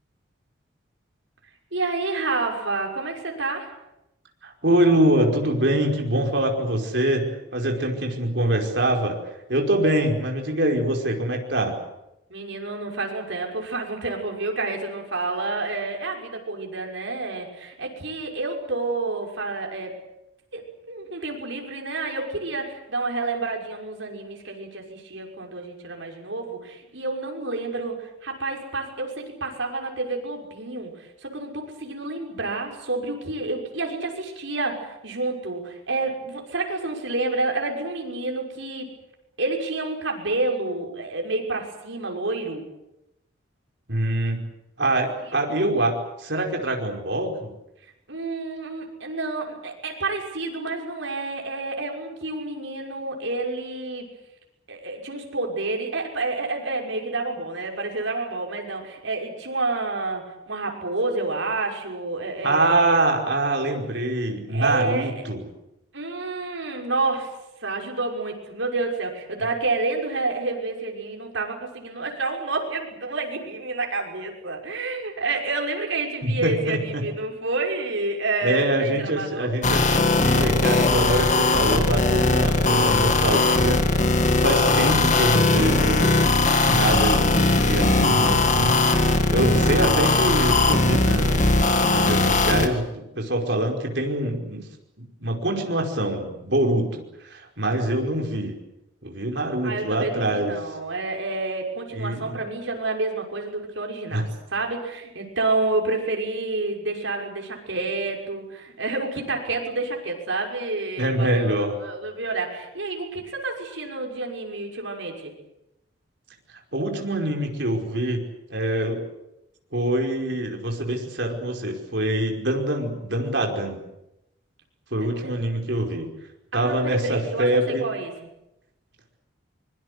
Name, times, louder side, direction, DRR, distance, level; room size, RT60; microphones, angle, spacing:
voice 1, 1.7-3.7 12.3-19.9 20.5-20.6 20.9-38.9 39.4-42.6 45.2-45.4 48.1-54.0 54.7-63.0 64.5-65.1 65.9-67.3 67.6-79.6 99.6-115.3 125.2-125.4 126.5-128.1, right 3 dB, 80° right, 2 dB, 6.2 m, -29 dB
voice 2, 4.4-9.2 9.5-11.8 43.9-44.4 44.8-47.5 62.4-65.4 76.2-77.0 78.4-84.0 84.4-86.2 86.6-91.6 91.9-94.6 95.0-98.5 99.0-100.5 102.0-102.3 104.1-104.2 111.0-111.8 116.7-118.2 118.5-119.0 119.7-123.8 124.9-126.1 126.5-127.8, right 1 dB, 65° right, 2 dB, 5.0 m, -24 dB
sound 1, 79.6-92.7, left 2 dB, 40° left, 2.2 m, -19 dB
25.0 x 23.0 x 8.1 m, 0.89 s
head